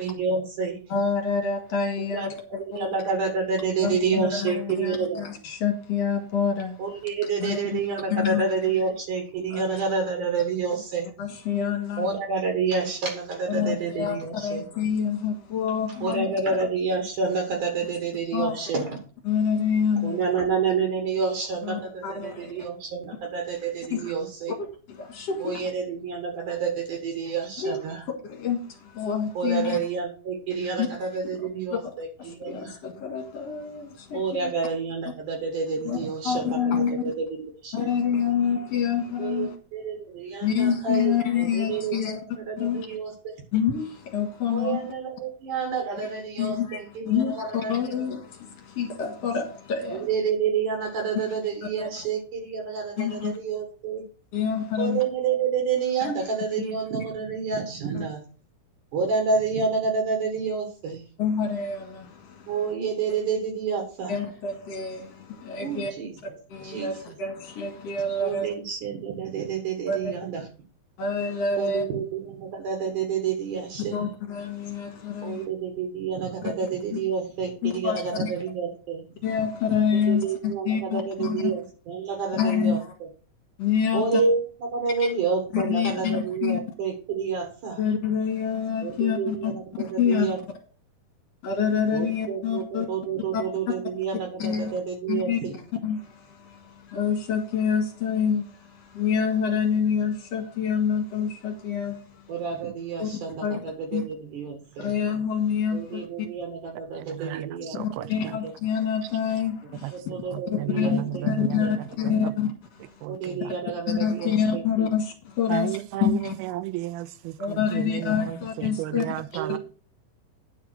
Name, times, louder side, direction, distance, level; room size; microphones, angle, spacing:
voice 1, 0.0-0.8 2.1-5.2 6.8-11.1 12.0-14.6 16.0-19.0 20.0-24.5 25.4-28.0 29.3-32.8 34.1-37.9 39.2-43.3 44.5-48.1 49.9-54.0 54.8-58.2 58.9-61.0 62.5-64.2 65.6-66.1 66.6-66.9 68.2-70.4 71.6-74.1 75.2-79.0 79.9-82.8 83.9-87.8 88.8-90.4 91.9-95.6 102.3-104.9 105.7-108.1 108.4-108.5 109.9-111.2 111.5-111.7 113.1-114.9 119.3-119.6, right 5 dB, 65° right, 2.8 m, -29 dB
voice 2, 0.9-2.3 3.8-6.8 7.4-7.8 8.1-8.4 9.5-9.6 11.2-12.1 13.5-16.3 18.3-18.6 19.3-20.2 21.6-22.5 23.9-24.1 24.9-25.7 27.6-27.8 28.2-29.8 30.8-30.9 31.7-31.8 32.2-34.5 35.8-36.0 36.2-37.1 37.7-39.6 40.4-42.2 42.6-42.9 43.5-44.8 46.4-46.8 47.1-50.1 51.8-51.9 53.0-53.4 54.3-55.0 57.9-58.1 61.2-62.5 64.1-65.9 66.5-68.5 69.9-70.0 71.0-71.8 73.9-75.5 76.9-77.0 77.6-78.3 79.2-81.5 82.4-82.9 83.6-84.2 85.0-85.1 85.5-86.6 87.8-89.5 89.8-90.3 91.4-92.9 93.3-93.4 94.4-94.8 95.1-95.4 95.8-102.3 103.0-103.1 103.4-103.6 103.9-104.0 104.8-106.3 107.7-109.9 110.7-112.5 112.8-112.9 113.9-115.7 116.0-116.3 117.4-119.0 119.5-119.6, left 7 dB, 50° left, 2.6 m, -27 dB
voice 3, 106.9-108.4 109.0-109.1 109.8-111.6 112.0-112.3 112.8-113.5 115.5-119.6, right 16 dB, 85° right, 2.5 m, -34 dB
10.0 x 5.0 x 6.3 m
omnidirectional pair, 4.3 m